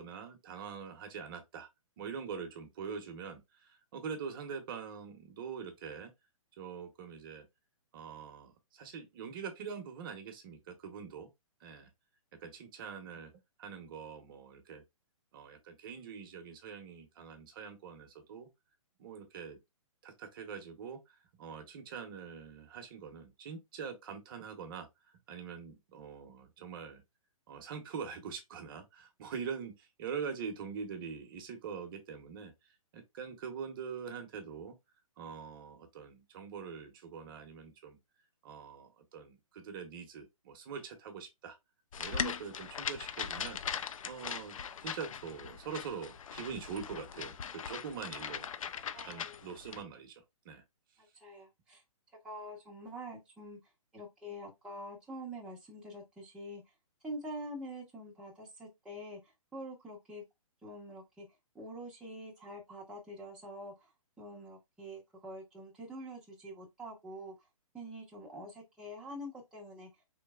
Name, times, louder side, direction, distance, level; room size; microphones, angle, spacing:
voice 1, 0.0-1.7 2.0-6.1 6.6-7.5 7.9-11.3 11.6-11.9 12.4-13.3 13.6-14.8 15.3-18.5 19.0-19.6 20.0-24.9 25.3-27.0 27.5-32.5 32.9-34.8 35.2-38.0 38.4-41.6 42.0-43.8 44.0-48.5 49.0-50.6, right 6 dB, 40° right, 0.9 m, -44 dB
sound 1, 41.9-49.8, left 7 dB, 70° left, 0.5 m, -40 dB
voice 2, 48.9-49.4 51.0-51.8 52.2-53.6 53.9-56.6 57.0-60.2 60.6-61.3 61.5-63.9 64.2-67.5 67.7-69.9, equal, 5° right, 0.9 m, -46 dB
4.5 x 3.2 x 2.3 m
hypercardioid pair, 150°, 18 cm